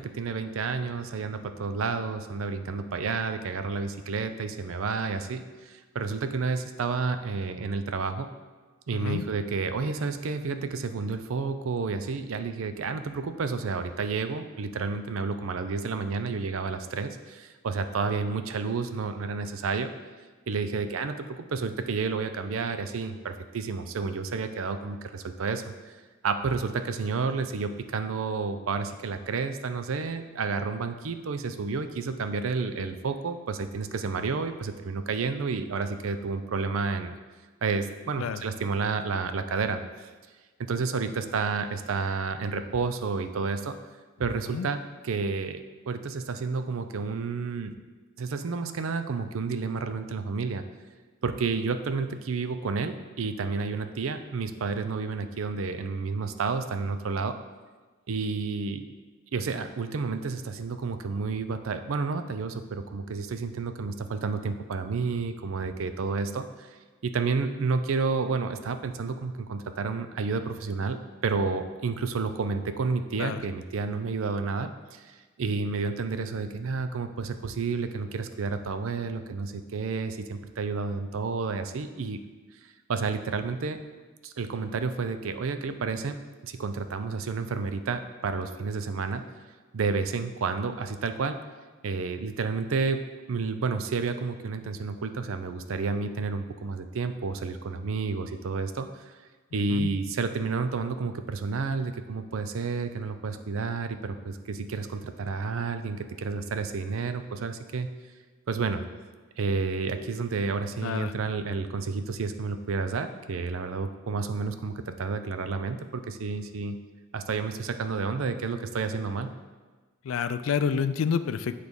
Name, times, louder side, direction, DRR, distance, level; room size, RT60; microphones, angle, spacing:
voice 1, 0.0-8.3 8.9-19.9 20.5-25.7 26.2-37.1 37.6-40.1 40.6-43.7 44.2-44.8 45.0-47.7 48.2-50.6 51.2-57.3 58.1-58.9 59.3-66.7 67.0-71.0 71.2-82.2 82.9-83.8 84.2-86.1 86.4-89.2 89.7-91.4 91.8-98.9 99.5-107.9 108.5-108.8 109.4-116.8 117.1-119.3, right 4 dB, 80° right, 9 dB, 0.5 m, -30 dB
voice 2, 8.9-9.3 38.2-38.4 44.5-44.7 73.2-73.4 99.7-99.9 110.8-111.1 120.0-121.5, left 6 dB, 80° left, 12 dB, 0.3 m, -29 dB
8.2 x 3.3 x 5.2 m, 1.3 s
head